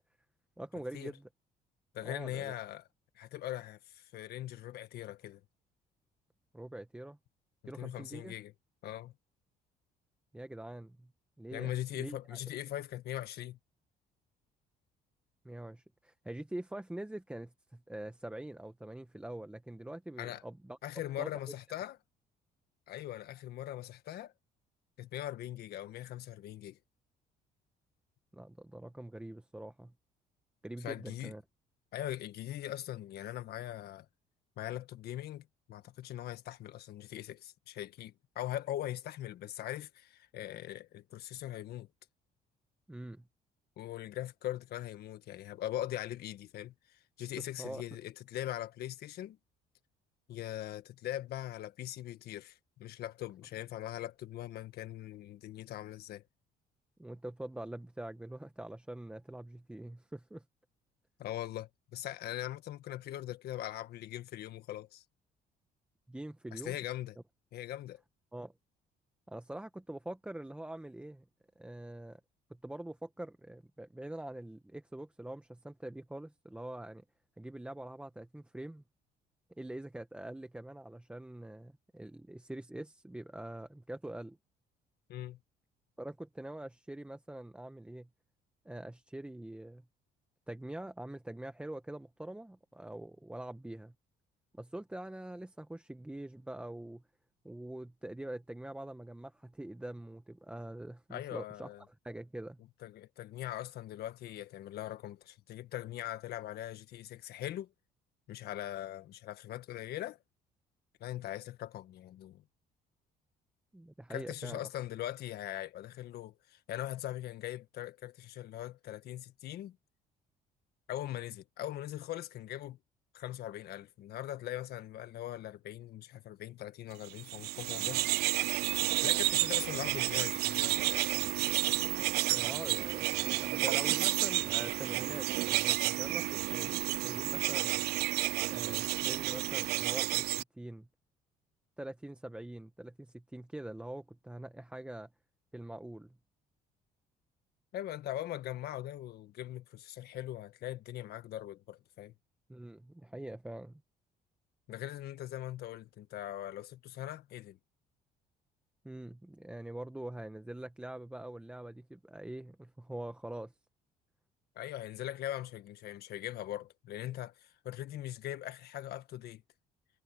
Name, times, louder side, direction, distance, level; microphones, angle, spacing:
voice 1, 0.6-1.3 2.0-2.5 6.5-7.2 7.7-8.3 10.3-11.1 11.4-12.4 15.4-20.8 21.2-21.3 28.3-29.9 30.6-31.4 42.9-43.2 47.4-47.8 57.0-60.4 66.1-66.8 68.3-68.5 69.3-71.2 71.6-72.2 72.5-77.0 77.4-78.8 79.6-84.4 86.0-88.1 88.6-89.8 90.5-93.9 94.5-97.0 97.4-102.6 113.7-114.7 132.3-137.8 138.5-140.9 141.8-145.1 145.5-146.2 152.5-153.8 158.8-163.5, right 1 dB, 5° right, 1.0 m, -44 dB
voice 2, 1.9-2.8 3.2-5.4 7.6-8.5 8.8-9.1 11.5-13.6 20.2-20.4 20.8-22.0 22.9-24.3 25.0-26.8 30.8-31.3 31.9-34.1 34.6-41.9 43.8-49.4 50.3-56.2 61.2-65.0 66.5-67.2 67.5-68.0 85.1-85.4 101.1-101.8 102.8-107.7 108.3-110.2 111.0-112.4 114.1-119.8 120.9-122.8 123.1-128.0 129.0-131.2 147.7-152.1 154.7-157.6 164.6-169.4, left 13 dB, 70° left, 1.6 m, -41 dB
sound 1, 127.2-140.4, right 18 dB, 75° right, 0.4 m, -31 dB
cardioid pair, 110°, 17 cm